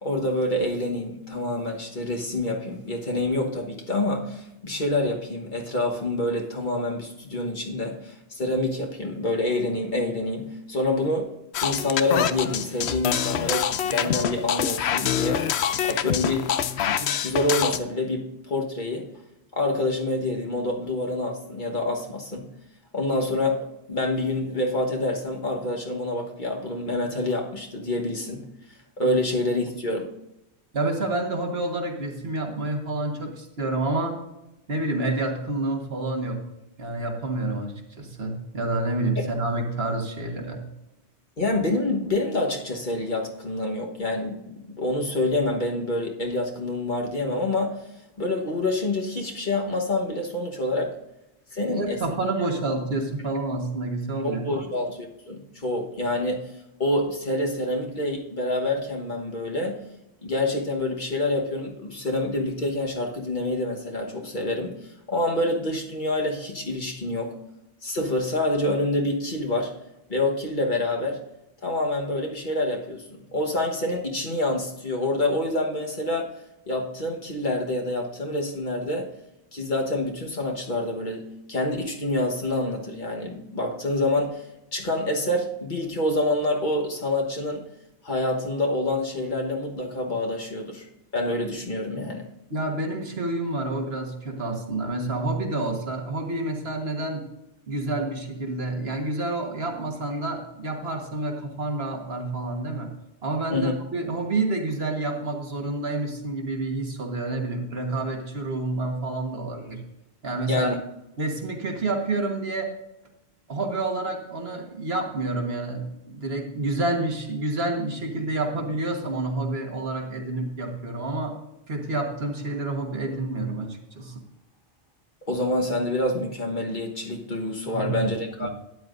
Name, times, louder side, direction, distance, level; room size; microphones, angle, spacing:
voice 1, 0.0-11.4 11.6-15.5 15.8-16.5 16.9-19.1 19.5-22.5 22.9-28.4 29.0-30.1 41.4-47.9 48.2-51.0 51.5-52.0 54.2-56.5 56.8-59.9 60.2-67.4 67.8-69.8 70.1-71.2 71.6-76.4 76.7-79.2 79.5-84.5 84.7-87.7 88.0-90.9 91.1-92.3 103.5-103.7 110.5-110.8 125.3-128.5, left 1 dB, 45° left, 1.3 m, -27 dB
sound 1, 11.5-17.8, left 9 dB, 75° left, 0.8 m, -25 dB
voice 2, 30.7-34.2 34.7-36.4 36.8-40.6 51.6-54.7 92.5-97.3 97.7-102.9 103.2-109.8 110.2-110.7 111.2-112.7 113.5-121.3 121.7-124.2 127.7-128.1 128.4-128.5, right 2 dB, 65° right, 1.6 m, -28 dB
12.5 x 9.8 x 2.5 m
omnidirectional pair, 1.1 m